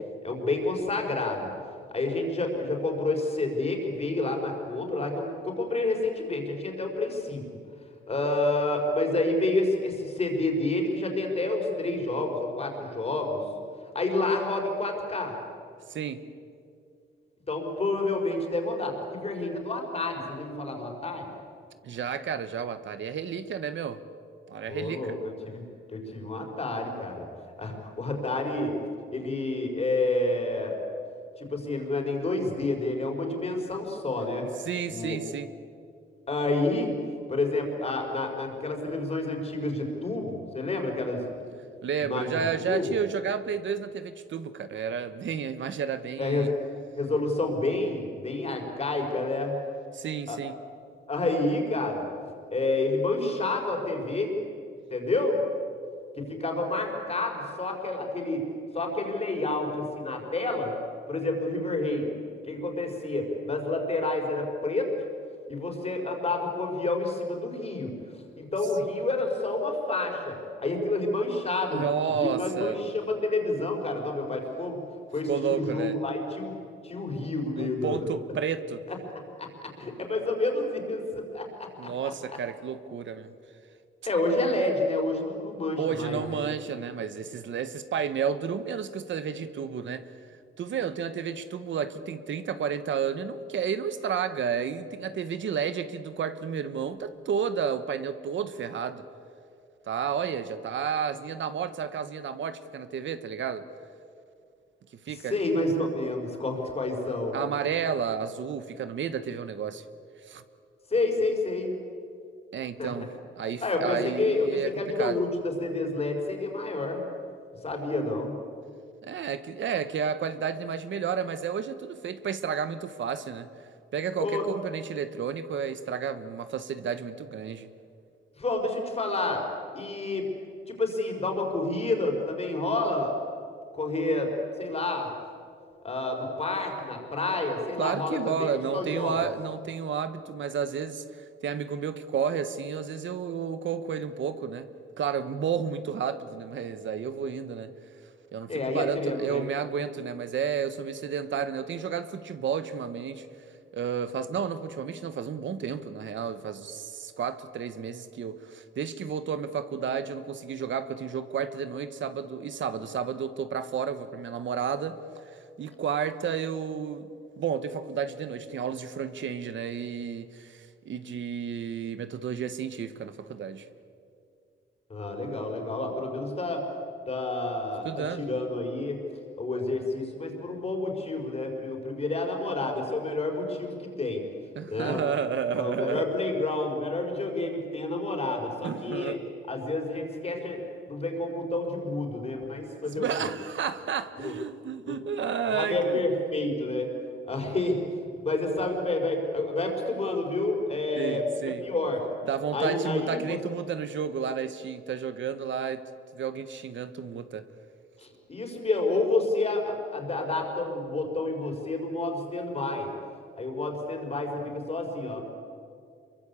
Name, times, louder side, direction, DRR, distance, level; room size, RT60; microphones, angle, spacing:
voice 1, 0.2-1.5 1.9-7.4 8.1-13.4 13.9-15.4 17.5-21.3 24.7-25.1 25.4-25.6 25.9-27.3 27.6-28.8 29.1-30.8 31.4-34.5 34.9-35.2 36.3-36.9 37.3-41.4 42.0-42.4 42.7-42.8 46.2-46.6 47.0-49.5 50.3-50.4 51.1-52.0 52.5-54.4 54.9-55.4 56.2-58.4 58.7-60.7 61.1-62.1 62.4-64.9 65.5-67.9 68.4-71.8 72.2-74.8 75.1-76.5 76.8-78.1 78.9-79.0 79.6-81.5 81.8-81.9 84.1-86.4 105.3-107.4 110.9-111.7 112.8-112.9 113.6-117.0 117.6-118.3 124.2-124.4 128.4-129.4 129.7-130.3 130.7-133.1 133.7-135.1 135.8-139.2 148.5-149.4 174.9-176.7 177.1-177.9 178.2-179.0 179.4-184.2 184.7-185.0 185.5-189.2 189.5-193.3 194.2-194.3 194.9-195.0 195.5-196.9 197.2-197.8 198.2-201.2 201.6-202.0 202.5-203.4 208.0-212.9 213.4-215.2, left 2 dB, 30° left, 2 dB, 5.0 m, -29 dB
voice 2, 15.9-16.2 21.8-24.0 24.5-25.2 34.6-35.5 41.8-46.5 49.9-50.5 71.7-72.8 75.3-75.9 77.6-78.8 81.8-83.3 85.8-90.0 90.6-99.0 99.9-103.7 105.0-105.4 107.3-109.8 110.2-110.4 112.5-113.1 113.4-115.2 119.0-123.5 123.9-127.7 137.8-144.7 145.0-147.7 148.3-153.3 153.7-165.0 165.3-167.1 167.4-173.7 177.8-178.3 184.5-186.0 188.6-189.2 192.9-196.0 201.0-201.6 202.3-205.9 206.1-207.4, right 7 dB, 75° right, 12 dB, 1.3 m, -31 dB
27.5 x 23.0 x 8.5 m, 2.4 s
wide cardioid pair, 140°, 20 cm